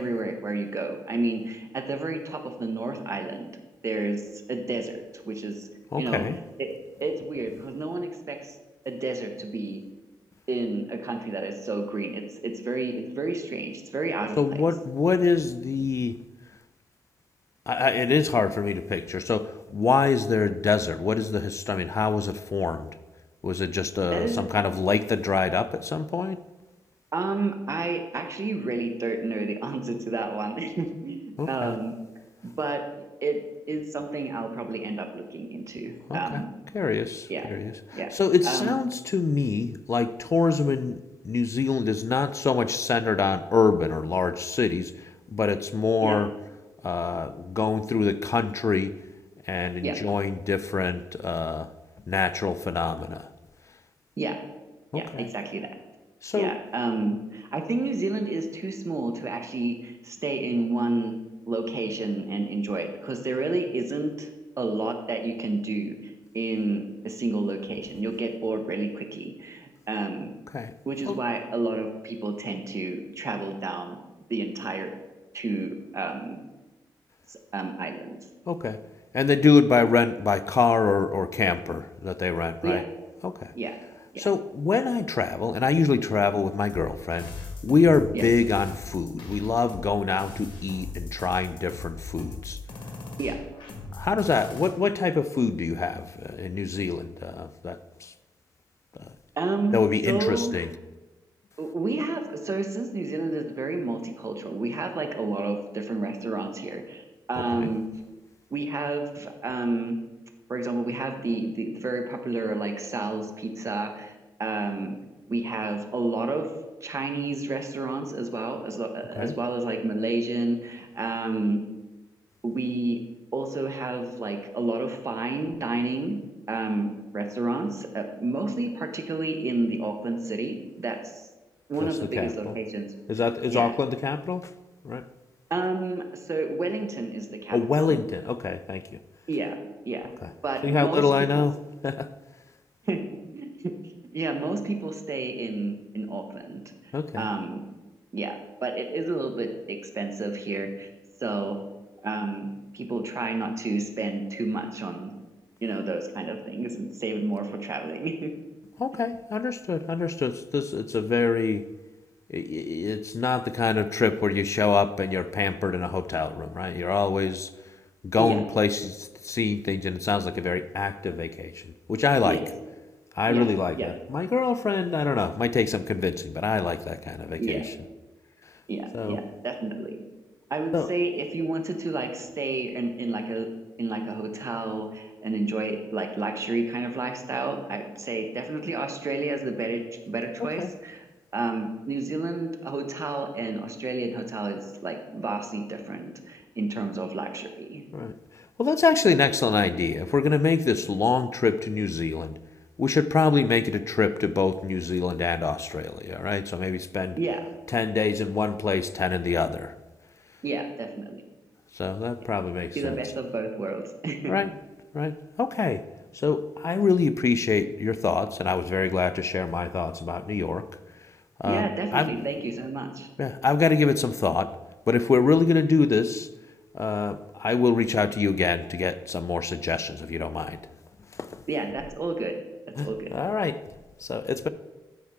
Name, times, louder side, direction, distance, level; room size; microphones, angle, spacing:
voice 1, 0.0-3.5 3.8-4.2 4.5-5.7 6.0-6.2 6.6-8.6 8.8-9.8 10.5-14.4 24.1-24.5 27.1-32.0 32.4-33.4 33.7-36.6 37.3-37.5 37.9-38.1 38.4-38.8 46.0-46.2 49.8-49.9 54.2-54.3 54.9-55.7 56.4-61.2 61.5-64.3 64.6-70.3 70.9-74.0 74.3-74.9 75.3-76.4 77.3-78.2 82.6-82.8 83.5-83.7 88.1-88.2 93.2-93.3 99.4-99.8 100.0-100.7 101.6-107.9 108.5-110.0 110.5-114.1 114.4-115.0 115.3-116.5 116.8-121.6 122.4-123.0 123.3-126.2 126.5-131.2 131.7-132.9 133.5-133.7 135.5-138.0 139.3-139.6 139.8-140.1 140.4-141.5 142.8-143.0 143.3-143.7 144.1-147.7 148.1-148.4 148.6-150.9 151.2-151.6 152.0-155.1 155.6-158.3 158.9-159.0 168.2-168.4 172.2-172.4 173.3-173.4 173.7-173.9 177.4-177.7 178.7-180.0 180.5-183.5 183.8-189.8 190.1-191.0 191.3-197.8 207.2-207.4 210.4-211.2 212.8-214.3 221.4-223.1 231.5-232.3 232.8-233.1, right 2 dB, 40° right, 0.9 m, -30 dB
voice 2, 5.9-6.4 14.4-16.2 17.7-22.9 23.4-26.4 31.4-31.8 36.1-36.4 36.7-46.3 46.8-48.9 49.4-51.7 52.1-53.3 54.9-55.3 56.2-56.5 70.5-70.7 71.0-71.2 78.5-78.8 79.1-82.8 83.2-83.5 84.2-87.3 87.6-92.6 93.9-98.1 99.0-99.1 99.7-100.7 107.5-107.7 119.2-119.3 131.8-131.9 132.2-132.5 133.1-134.5 134.8-135.1 137.5-139.0 140.2-140.3 140.6-141.5 141.8-142.1 146.9-147.3 158.8-161.7 162.3-167.5 168.0-172.4 173.1-177.7 178.9-179.2 180.7-180.9 190.4-190.7 197.9-202.3 202.8-207.2 207.7-209.7 211.7-213.0 214.3-214.5 214.9-215.8 216.1-220.7 221.4-221.7 221.9-222.3 223.2-224.6 224.9-226.3 226.7-230.6 231.1-231.4 232.8-233.6 234.0-234.5, left 5 dB, 40° left, 0.3 m, -25 dB
sound 1, 86.7-94.7, left 3 dB, 80° left, 1.5 m, -39 dB
12.5 x 4.7 x 3.5 m
cardioid pair, 105°, 8 cm